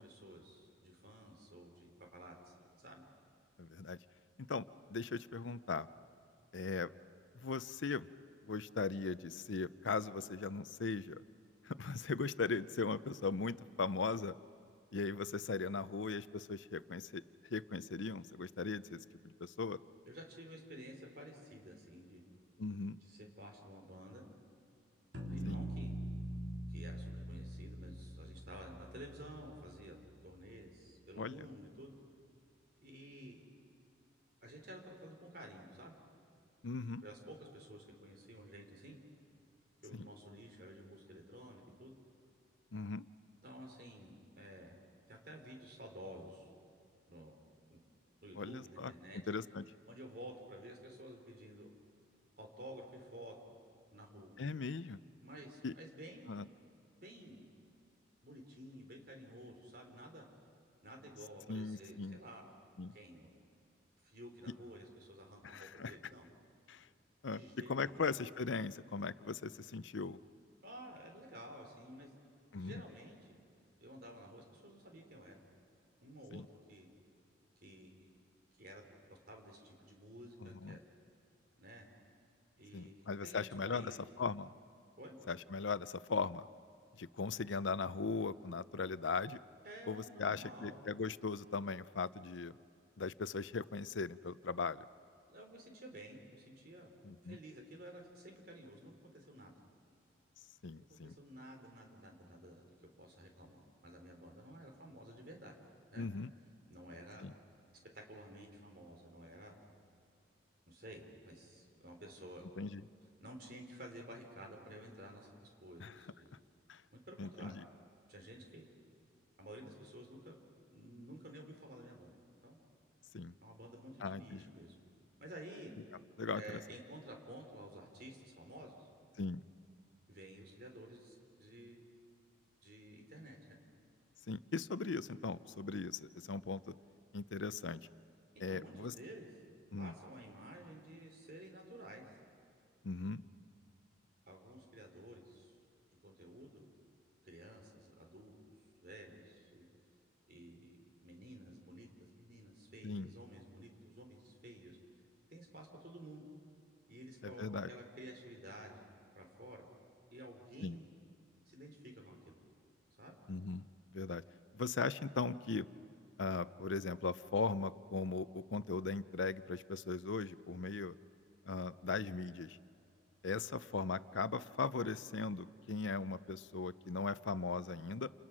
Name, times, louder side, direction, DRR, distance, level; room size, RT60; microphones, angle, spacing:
voice 1, 0.0-3.0 20.1-22.2 23.0-24.2 25.3-25.9 26.7-32.0 32.8-33.4 34.4-35.9 37.0-39.0 39.8-42.0 43.4-44.8 45.1-46.5 47.1-47.3 47.7-47.8 48.2-49.2 49.9-51.7 52.4-53.3 53.9-54.4 55.2-56.4 57.0-57.4 58.2-60.2 60.8-62.5 62.9-63.3 64.0-66.3 67.4-68.0 70.6-72.1 72.6-73.2 73.8-75.4 76.0-76.4 76.7-76.9 77.6-78.1 78.6-80.9 81.6-81.9 82.6-84.0 85.0-85.1 89.6-90.8 95.3-96.9 97.2-99.5 100.8-102.6 103.0-105.5 105.9-106.1 106.7-107.3 107.9-109.6 110.7-112.5 113.2-115.3 115.6-116.3 117.1-117.6 118.1-118.7 119.4-120.4 120.7-122.1 122.4-122.6 123.4-124.7 125.2-125.7 126.3-128.9 130.1-131.8 132.6-133.6 138.5-139.3 139.8-142.1 144.3-145.6 146.0-146.6 147.2-148.5 148.8-149.7 150.3-150.8 151.0-154.8 155.3-156.2 156.9-158.8 159.1-159.7 160.1-160.8 161.5-162.3 163.0-163.2, equal, 55° right, 2 dB, 4.1 m, -53 dB
voice 2, 3.6-4.0 4.5-4.6 4.9-5.9 6.5-6.9 7.4-8.1 8.4-11.2 11.6-14.4 14.9-17.2 17.5-19.0 19.2-19.8 22.6-23.0 25.4-25.6 31.2-31.3 36.6-37.0 40.0-40.1 42.7-43.1 48.4-48.9 49.3-49.6 54.4-55.0 55.6-55.7 56.3-56.5 61.5-62.2 62.8-62.9 65.4-65.9 66.7-66.9 67.2-67.4 67.7-70.2 72.5-72.7 76.3-76.5 80.6-80.8 82.7-84.5 85.3-86.4 87.0-89.4 89.9-92.5 93.0-94.9 97.0-97.4 100.6-101.1 106.0-106.3 107.2-107.3 112.6-112.8 115.8-115.9 116.7-116.8 117.2-117.6 123.1-123.3 124.0-124.4 126.2-126.4 129.2-129.4 134.3-136.7 137.1-137.8 138.4-138.9 139.7-139.9 142.8-143.2 152.8-153.1 157.2-157.7 160.6-160.8 163.3-163.7 163.9-164.2 164.5-165.7 166.2-170.9 171.5-172.6 173.2-178.1, left 4 dB, 85° left, 16 dB, 0.6 m, -38 dB
sound 1, 25.1-30.0, right 1 dB, 70° right, 3.8 m, -43 dB
30.0 x 28.5 x 6.3 m, 2.4 s
head